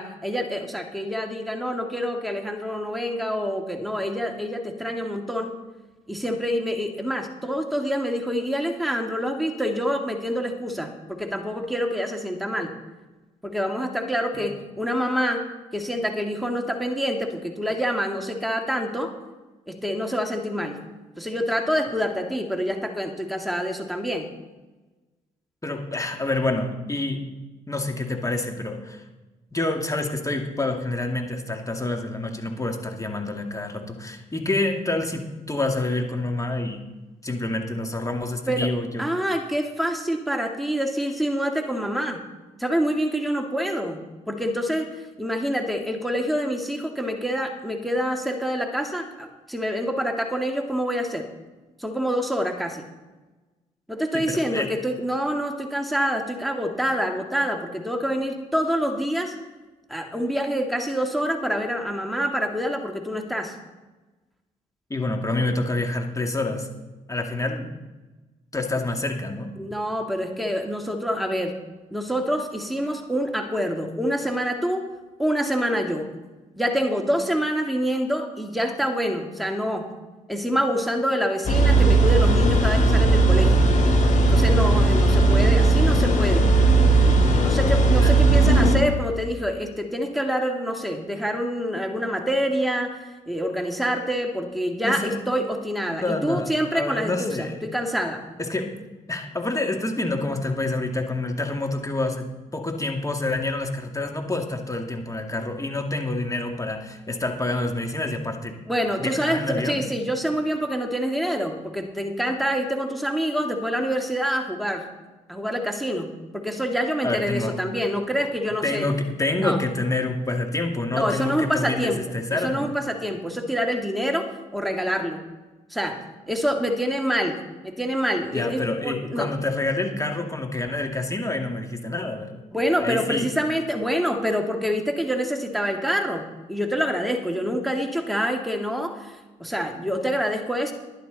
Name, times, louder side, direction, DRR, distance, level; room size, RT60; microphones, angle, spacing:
voice 1, 0.0-5.6 6.1-12.7 13.4-15.4 15.7-19.1 19.7-20.8 21.2-24.3 38.5-38.7 39.0-42.2 42.6-51.3 51.8-52.9 53.9-59.3 59.9-63.5 69.6-71.5 71.9-74.9 75.2-76.1 76.6-79.9 80.3-83.7 84.3-86.5 87.4-98.2 108.7-114.8 115.3-118.9 119.4-119.6 120.9-122.0 122.3-125.2 125.7-126.0 126.3-127.4 127.6-129.3 132.5-140.7, equal, ahead, 2 dB, 2.1 m, -26 dB
voice 2, 25.6-27.3 27.7-29.0 29.5-36.8 37.2-39.1 54.1-54.7 64.9-66.7 67.1-67.7 68.5-69.5 88.0-88.1 94.8-95.2 96.0-97.7 98.4-98.7 99.1-102.3 102.5-108.6 109.0-109.8 117.0-117.6 118.6-122.7 128.3-132.4 132.8-133.3, left 2 dB, 20° left, 3 dB, 2.3 m, -27 dB
sound 1, 81.4-88.7, right 2 dB, 55° left, 3.6 m, -17 dB
14.5 x 11.0 x 4.1 m, 1.2 s
hypercardioid pair, 45°, 16 cm